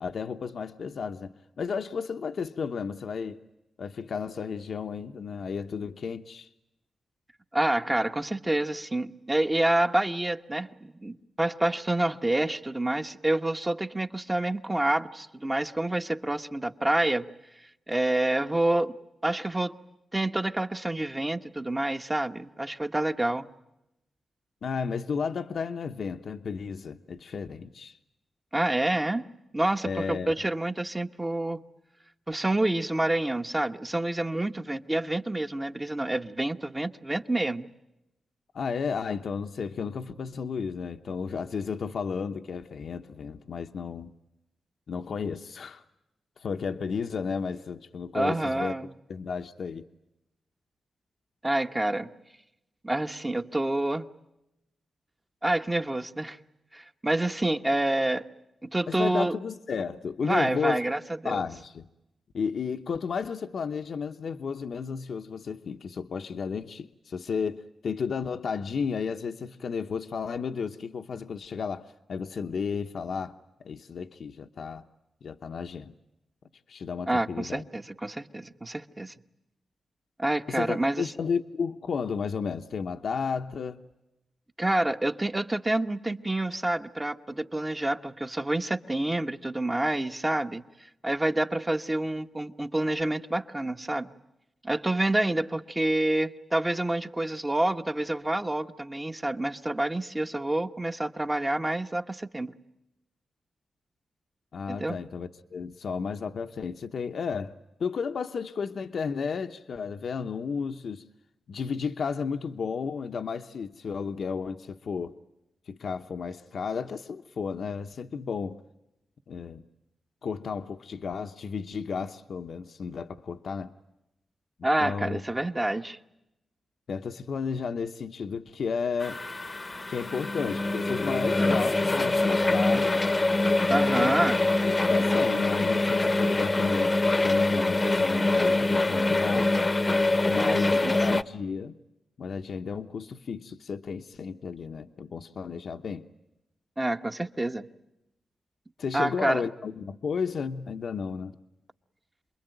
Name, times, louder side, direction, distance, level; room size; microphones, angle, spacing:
voice 1, 0.0-3.4 3.8-6.5 24.6-28.0 29.8-30.3 38.5-44.1 44.9-45.8 46.4-48.7 49.1-49.9 58.9-60.8 61.2-61.9 62.3-73.4 73.6-74.8 75.2-75.9 76.7-77.6 80.5-83.8 104.5-107.5 107.8-111.0 111.5-115.1 115.7-118.6 119.3-119.6 120.2-123.7 124.6-125.2 126.9-129.2 129.9-133.0 133.9-134.1 134.6-137.0 137.2-139.5 140.3-141.7 142.2-146.0 148.8-151.4, left 6 dB, 70° left, 0.9 m, -33 dB
voice 2, 7.5-17.3 17.9-18.9 19.2-19.7 20.1-23.5 28.5-29.3 29.5-31.6 32.3-37.7 48.1-48.9 51.4-52.1 52.8-54.1 55.4-56.4 56.7-58.3 58.6-59.4 60.2-61.4 77.1-79.1 80.2-81.1 84.6-90.6 91.0-94.1 94.6-102.5 104.7-105.0 124.6-126.0 133.7-134.4 140.3-141.2 146.8-147.6 148.9-149.5, right 1 dB, 15° right, 1.1 m, -28 dB
sound 1, 129.0-141.2, left 2 dB, 25° left, 0.9 m, -24 dB
28.0 x 22.0 x 9.1 m
wide cardioid pair, 100°, 0 cm